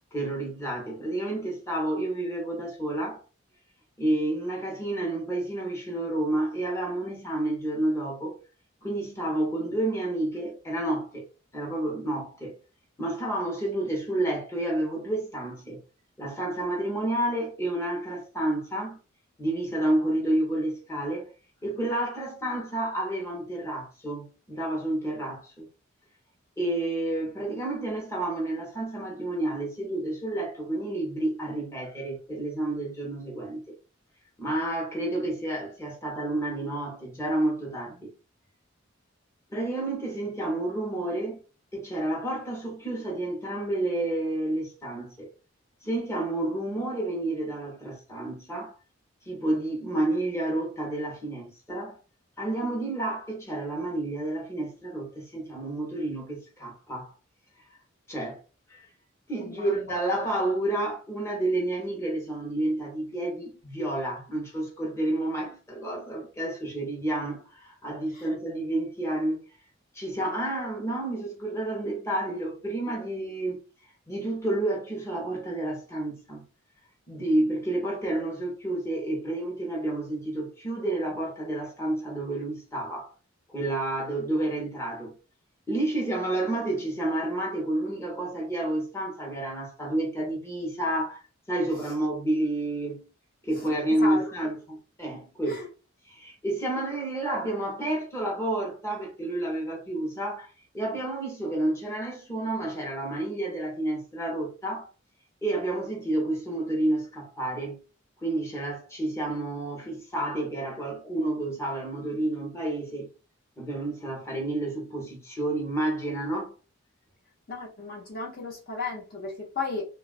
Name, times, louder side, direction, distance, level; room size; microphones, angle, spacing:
voice 1, 0.1-3.2 4.0-8.4 8.8-11.3 11.5-12.6 13.0-15.8 16.2-19.0 19.4-21.3 21.6-25.7 26.6-33.7 34.4-38.1 39.5-41.4 41.7-45.3 45.8-48.8 49.2-52.0 52.4-57.1 58.1-58.4 58.7-58.9 59.3-69.5 69.9-73.6 74.1-76.4 77.1-83.1 83.5-85.2 85.7-91.2 91.5-93.0 93.4-95.6 96.1-104.9 105.4-107.8 108.2-113.1 113.6-116.5, right 1 dB, 15° left, 0.8 m, -30 dB
voice 2, 59.4-60.0 68.2-68.3 94.0-94.2 95.5-95.7 117.5-119.9, left 4 dB, 45° left, 0.6 m, -34 dB
3.0 x 2.3 x 2.4 m
head